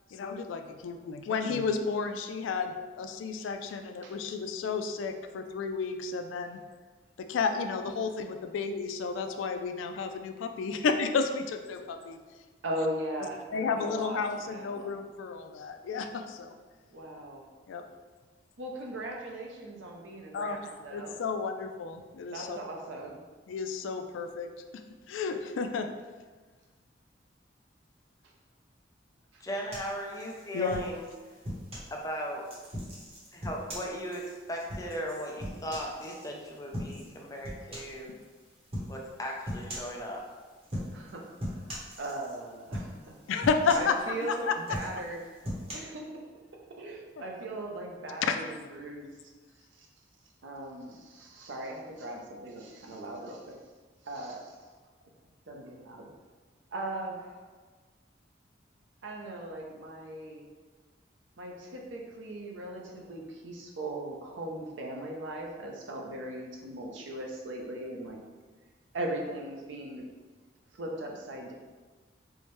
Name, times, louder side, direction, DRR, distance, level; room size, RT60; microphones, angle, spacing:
voice 1, 0.1-6.6 7.2-12.2 13.5-16.5 17.7-17.8 20.3-20.6 20.9-22.6 23.5-24.8 25.1-25.9 30.5-30.8 43.3-43.9 44.2-44.5 48.2-48.4, left 5 dB, 85° left, 7 dB, 0.3 m, -32 dB
voice 2, 12.6-14.9 16.9-17.4 18.6-21.1 22.3-23.2 29.3-29.4 40.9-41.7 42.0-43.2 43.7-45.3 45.7-46.3 46.7-49.1 49.7-49.9 50.4-53.6 54.0-54.6 55.5-56.1 56.7-57.5 59.0-60.4 61.4-68.2 68.9-70.1 70.7-71.5, right 1 dB, 80° right, 0 dB, 0.6 m, -39 dB
voice 3, 29.4-31.0 31.9-32.5 33.3-38.1 38.9-40.3, equal, 20° left, -1 dB, 0.4 m, -37 dB
sound 1, 29.7-31.9 32.5-36.3 36.7-37.1 37.4-38.0 38.7-39.0 39.5-40.0 40.6-41.1 41.4-42.4 42.7-43.1 43.4-44.3 44.6-45.7, equal, 30° right, 0.8 m, -39 dB
4.5 x 2.1 x 3.0 m, 1.4 s
head